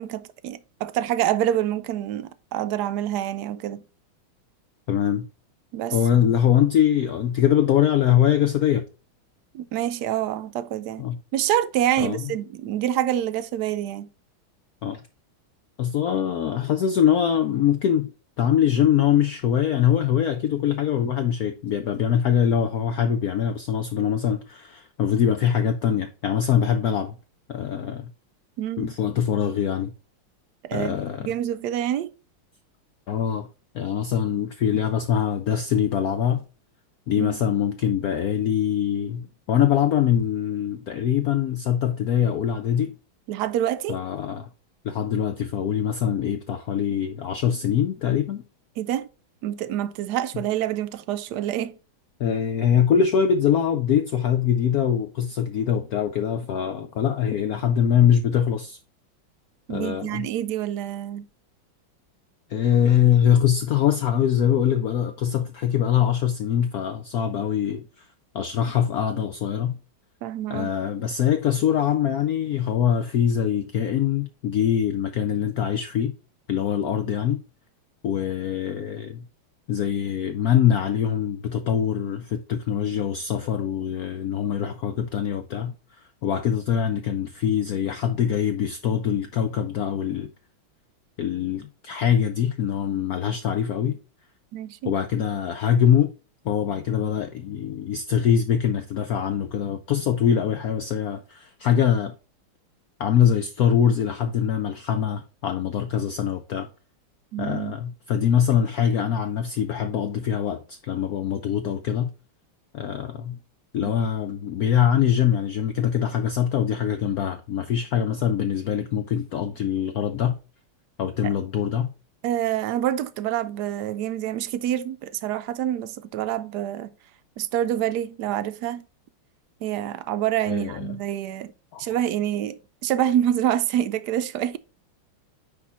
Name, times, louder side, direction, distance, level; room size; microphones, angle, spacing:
voice 1, 0.0-3.8 5.7-6.0 9.5-11.0 11.3-14.1 28.6-28.9 30.6-32.1 37.2-37.4 43.3-44.0 48.8-49.1 49.4-51.8 59.7-61.3 70.2-70.7 94.5-94.9 107.3-107.7 113.8-113.9 121.2-121.3 122.2-126.9 127.4-128.8 129.6-131.5 131.8-134.6, right 11 dB, 80° right, 0.9 m, -27 dB
voice 2, 4.9-5.3 5.9-8.9 11.0-11.2 12.0-12.3 14.8-15.0 15.8-18.1 18.4-27.2 27.5-28.1 28.8-29.9 30.7-31.3 33.1-33.5 33.7-36.4 37.1-42.9 43.9-44.5 44.8-48.4 52.2-58.8 59.7-60.3 62.5-68.0 68.3-69.8 70.5-76.1 76.5-77.4 78.0-79.3 79.7-90.3 91.2-94.0 94.8-96.1 96.4-102.1 103.0-106.7 107.4-112.1 112.7-113.4 113.7-120.4 121.0-121.9 130.5-130.9 131.7-132.0, left 9 dB, 75° left, 0.8 m, -23 dB
9.6 x 3.7 x 4.1 m
omnidirectional pair, 2.3 m